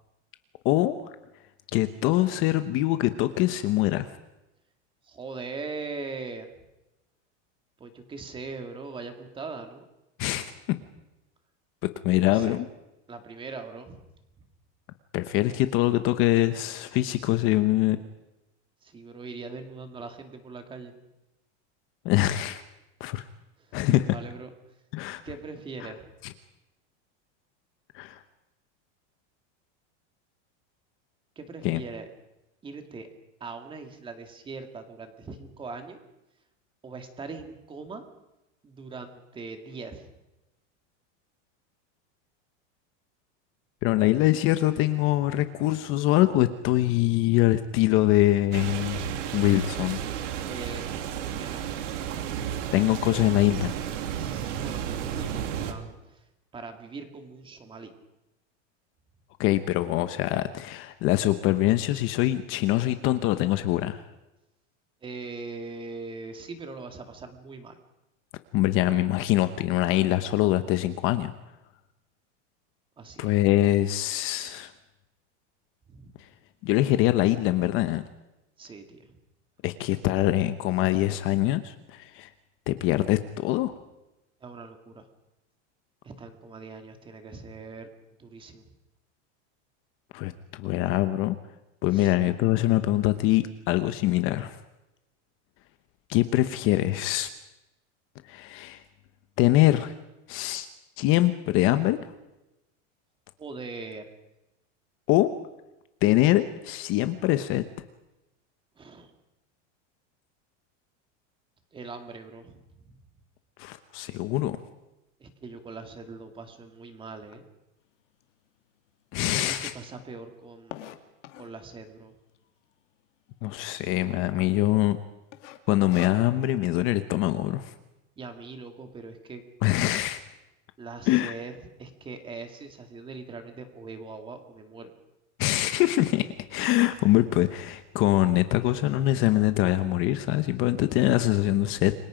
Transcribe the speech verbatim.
O que todo ser vivo que toques se muera. Joder. Pues yo qué sé, bro. Vaya puntada, ¿no? Pues tú me No dirás, bro. sé. La primera, bro. ¿Prefieres que todo lo que toques físico se... Sí, bro. Iría desnudando a la gente por la calle. Vale, bro. ¿Qué prefieres? ¿Qué ¿Qué? prefieres? ¿Irte a una isla desierta durante cinco años o estar en coma durante diez? Pero en la isla desierta tengo recursos o algo, estoy al estilo de Wilson. Eh, Tengo cosas en la isla. bueno, yo creo que tienes plan para vivir como un somalí. Ok, pero o sea, la supervivencia si soy, si no soy tonto, lo tengo segura. Eh, sí, pero lo vas a pasar muy mal. Hombre, ya me imagino, estoy en una isla solo durante cinco años. Así. Pues yo elegiría la isla, en verdad. ¿Eh? Sí, tío. Es que estar en coma diez años, te pierdes todo. Es una locura. Estar en coma diez años tiene que ser durísimo. Pues tú verás, bro. Pues mira, yo te voy a hacer una pregunta a ti, algo similar. ¿Qué prefieres? ¿Tener siempre hambre Joder. o tener siempre sed? El hambre, bro. Seguro. Es que yo con la sed lo paso muy mal, ¿eh? ¿Quién es el que pasa peor con, con la sed, bro? No sé, me- a mí yo cuando me da hambre me duele el estómago, bro. Y a mí, loco, pero es que la sed es que es sensación de literalmente o bebo agua o me muero. Hombre, pues con esta cosa no necesariamente te vayas a morir, ¿sabes? Simplemente tienes la sensación de sed.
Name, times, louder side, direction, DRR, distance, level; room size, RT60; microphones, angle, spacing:
voice 1, 1.7-4.1 10.2-10.5 11.8-12.6 15.1-18.0 22.0-22.6 23.0-23.2 23.7-24.2 24.9-25.2 27.9-28.2 31.6-31.8 43.8-49.0 49.3-50.0 52.7-53.7 59.4-64.0 68.5-71.3 73.2-74.7 76.6-78.0 79.6-82.3 82.7-83.7 90.1-91.4 91.8-94.6 96.1-97.3 98.3-98.8 99.4-99.9 100.3-100.7 101.0-102.0 105.1-105.3 106.0-107.6 113.6-114.6 119.1-119.7 123.4-125.0 125.7-127.7 129.6-130.2 131.1-131.3 135.4-141.9, left 15 dB, 35° left, 10 dB, 1.0 m, -24 dB
voice 2, 5.0-6.5 7.8-9.9 12.1-12.6 13.1-14.1 17.2-17.3 18.8-21.0 23.6-24.5 25.2-26.1 31.4-32.1 32.6-33.1 33.4-36.0 36.8-38.0 38.6-40.1 50.4-51.0 51.4-52.0 54.2-56.2 56.5-57.9 65.0-67.8 73.0-73.3 75.9-76.1 78.6-79.2 84.4-85.1 86.0-87.9 88.2-88.7 91.9-92.1 103.4-104.0 108.8-109.1 111.7-113.0 115.2-117.4 119.2-120.9 121.4-122.1 128.2-129.4 130.8-134.9, right 4 dB, 15° right, 6 dB, 2.4 m, -41 dB
sound 1, 48.5-55.7, right 9 dB, 85° right, 3.1 m, -33 dB
sound 2, 118.2-118.3 118.9-119.0 119.2-119.3 119.5-121.7 122.3-122.7 123.0-123.1 123.3-123.5 124.0-124.4 124.6-124.9 125.3-126.6, left 13 dB, 80° left, 2.5 m, -44 dB
29.5 x 24.5 x 5.2 m, 0.95 s
supercardioid pair, 170°, 36 cm